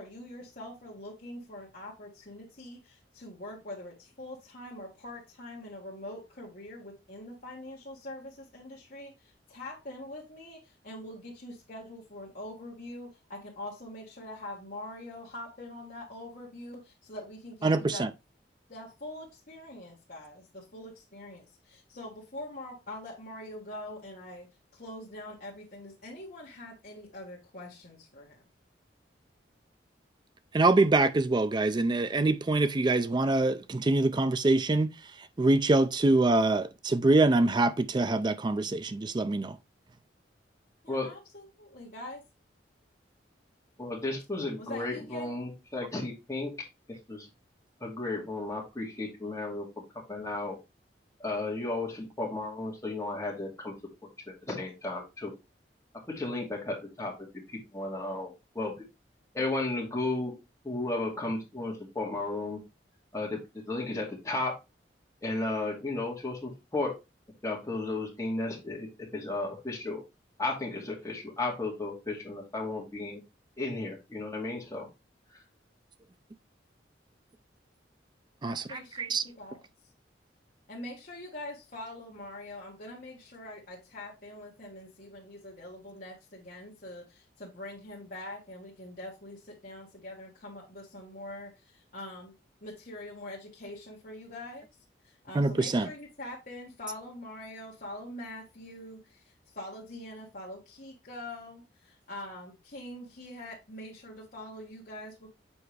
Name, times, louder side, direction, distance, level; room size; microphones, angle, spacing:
voice 1, 0.0-18.0 18.7-28.4 40.8-42.2 44.6-45.3 78.4-79.6 80.7-92.3 92.6-94.7 95.0-105.3, left 1 dB, 50° left, 1.6 m, -44 dB
voice 2, 17.6-18.1 30.5-34.9 35.4-39.6 78.4-78.6 79.0-79.2 95.4-95.9, right 2 dB, 25° right, 0.4 m, -24 dB
voice 3, 43.8-46.5 47.1-47.3 47.8-49.7 50.1-50.6 51.2-53.7 54.5-55.3 56.1-57.1 57.5-58.8 59.3-60.4 60.6-62.6 63.1-64.6 65.2-66.9 67.4-70.0 70.4-73.2 73.6-74.9, left 2 dB, 15° left, 2.3 m, -34 dB
7.0 x 4.5 x 3.3 m
head